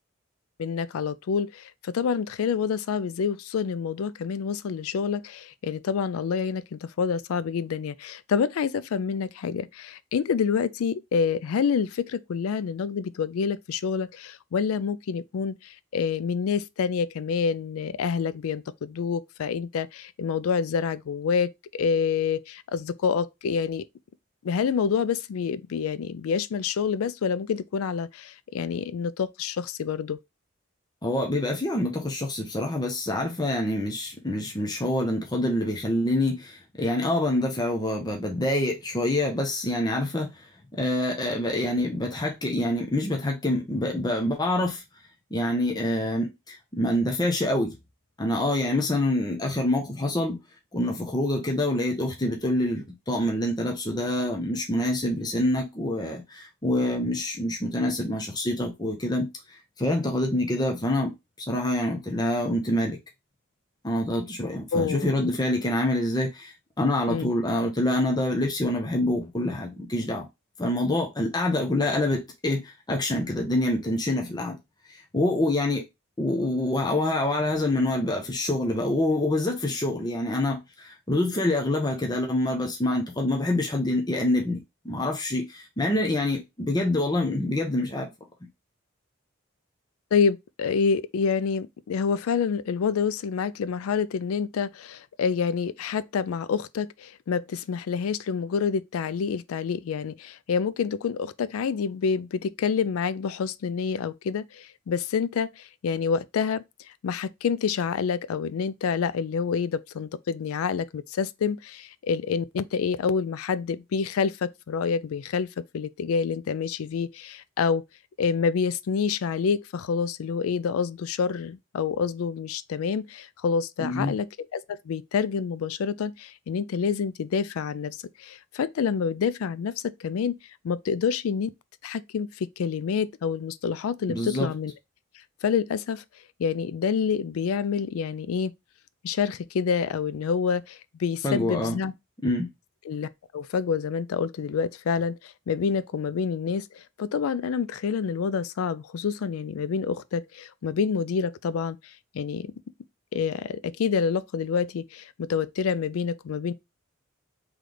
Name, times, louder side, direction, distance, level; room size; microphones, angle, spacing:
voice 1, 0.6-23.8 24.4-30.2 64.7-65.3 67.1-67.3 90.1-106.6 107.0-115.5 115.7-117.8 118.2-124.3 124.5-130.4 130.6-131.5 131.8-134.7 135.4-136.0 136.4-138.5 139.0-141.9 142.9-151.8 152.1-152.5 153.1-156.5, left 6 dB, 90° left, 0.4 m, -27 dB
voice 2, 31.0-44.8 45.3-47.8 48.2-50.4 50.7-59.3 59.8-63.0 63.8-70.3 70.6-74.6 74.9-75.9 76.2-84.6 84.8-88.1 123.8-124.1 134.1-134.5 141.2-141.8 142.2-142.5, left 1 dB, 20° left, 0.7 m, -26 dB
3.2 x 3.2 x 3.8 m
head